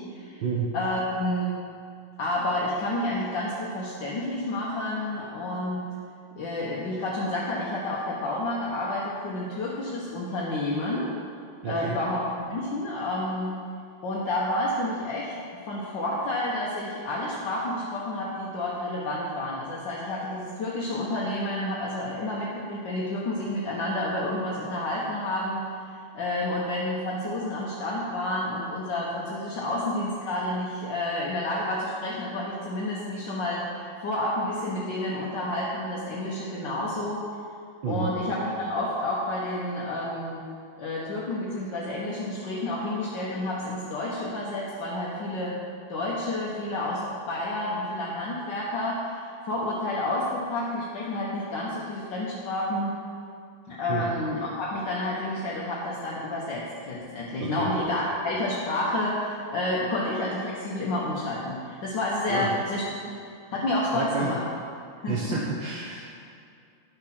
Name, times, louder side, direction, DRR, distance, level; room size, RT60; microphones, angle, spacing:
voice 1, 0.7-1.5 2.2-5.9 6.3-11.1 11.6-13.5 14.0-25.6 26.1-37.2 37.9-40.4 40.8-45.6 45.9-53.0 53.7-62.8 63.5-64.4 65.0-65.4, left 1 dB, 65° left, -5 dB, 1.7 m, -30 dB
voice 2, 11.6-12.0 37.8-38.1 53.9-54.0 57.4-57.7 62.3-62.5 63.9-64.3 65.1-66.1, right 5 dB, 70° right, -3 dB, 1.7 m, -30 dB
10.0 x 6.1 x 5.8 m, 2.4 s
omnidirectional pair, 2.2 m